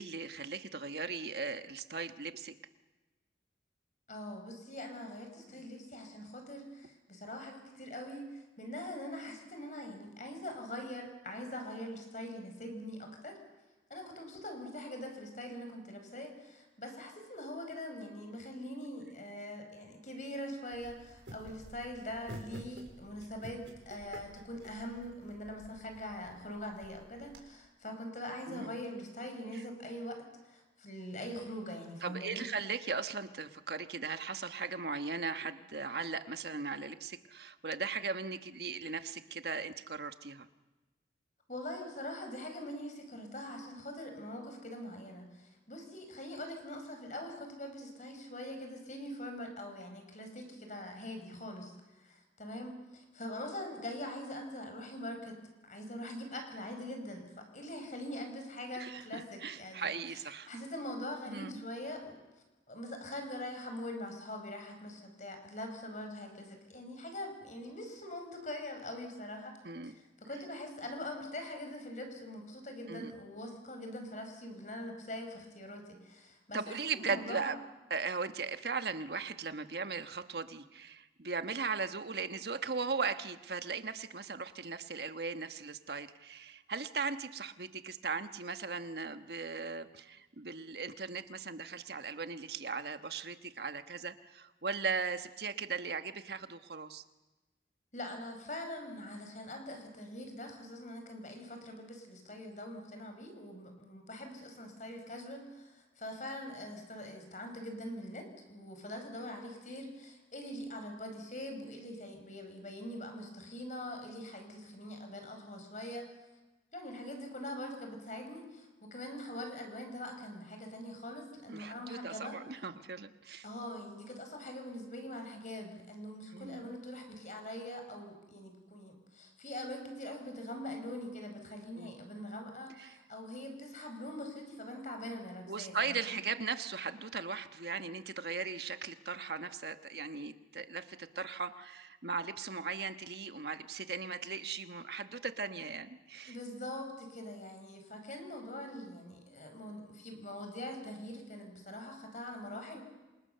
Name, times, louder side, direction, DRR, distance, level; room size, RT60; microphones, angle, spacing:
voice 1, 0.0-2.5 5.5-5.6 28.5-28.8 29.5-29.6 32.0-40.5 58.7-60.7 61.3-61.7 69.6-69.9 72.9-73.1 76.5-77.6 77.9-97.0 121.5-123.5 126.3-126.7 131.8-131.9 132.8-133.0 135.5-146.4, right 4 dB, 65° right, 10 dB, 1.3 m, -38 dB
voice 2, 4.1-13.4 13.9-32.4 41.5-62.2 62.7-69.6 69.8-77.6 97.9-116.1 116.7-122.4 123.4-136.2 146.3-152.8, left 1 dB, 45° left, 5 dB, 5.2 m, -43 dB
sound 1, 20.7-27.4, right 1 dB, 85° right, 4.4 m, -51 dB
28.5 x 26.0 x 6.8 m, 1.1 s
head